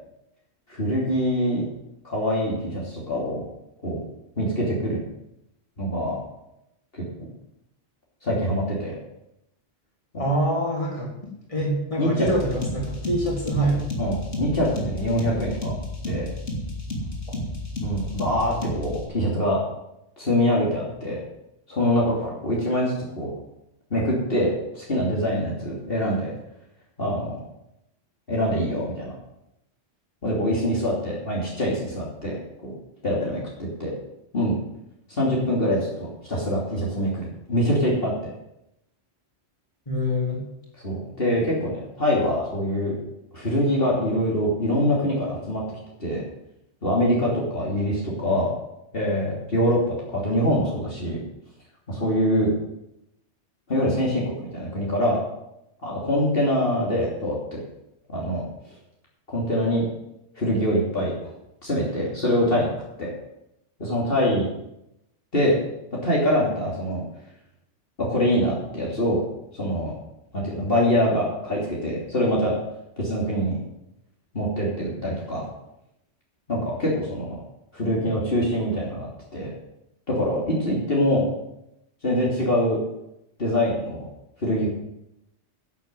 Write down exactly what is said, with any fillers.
古着、かわいい T シャツとかをこう見つけてくるのが結構最近ハマってて、ああ、なんか、え、なんか聞いたことあります。なんか T シャツ、はい。うん、にちゃくでよんひゃくえんとかで、うん、バーってこう T シャツが積み上げてあって、その中からこういちまいずつこうめくって好きなデザインのやつ選んで、あの選んでいいよみたいな。でこう椅子に座って、前にちっちゃい椅子に座ってこうペラペラめくってって、うん、さんじゅっぷんくらいずっとひたすら T シャツめくる。めちゃくちゃいっぱいあって。へえ。そうで結構ね、タイはそういう古着がいろいろいろんな国から集まってきてて、アメリカとかイギリスとか、えーヨーロッパとか、あと日本もそうだし、まあそういういわゆる先進国みたいな国からあのコンテナでどうってあのコンテナに古着をいっぱい詰めて、それをタイに送って、でそのタイで、まあタイからまたその、まあ、これいいなってやつをそのなんていうのバイヤーが買い付けて、それをまた別の国に持ってって売ったりとか、なんか結構その古着の中心みたいなのになってて、だからいつ行っても全然違うデザインの古着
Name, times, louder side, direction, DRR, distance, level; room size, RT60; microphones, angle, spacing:
voice 1, 0.7-1.6 2.0-3.4 3.8-4.0 4.4-5.0 5.8-6.2 6.9-7.3 8.2-8.9 12.0-12.3 14.0-15.7 16.0-16.3 17.8-19.6 20.2-21.2 21.7-23.3 23.9-26.3 27.0-27.4 28.3-29.1 30.2-32.4 32.6-32.7 33.0-33.9 34.3-34.6 35.2-38.3 40.8-41.7 42.0-42.9 43.3-45.6 46.0-46.2 46.8-48.5 48.9-51.2 51.9-52.5 53.7-55.2 55.8-57.6 58.1-58.4 59.3-59.9 60.3-61.3 61.6-62.7 63.0-63.1 63.8-64.5 65.3-65.5 66.0-67.0 68.0-69.2 69.5-69.9 70.3-72.5 73.0-73.6 74.3-75.4 76.5-77.4 77.7-79.5 80.1-81.3 82.0-82.8 83.4-84.1 84.4-84.7, equal, 50° left, -4 dB, 3.2 m, -24 dB
voice 2, 10.2-11.1 11.5-13.8 39.9-40.4, right 1 dB, 30° left, -3 dB, 3.8 m, -25 dB
sound 1, 12.2-19.0, left 1 dB, 70° left, 2.8 m, -31 dB
11.0 x 8.8 x 7.9 m, 0.84 s
omnidirectional pair, 1.2 m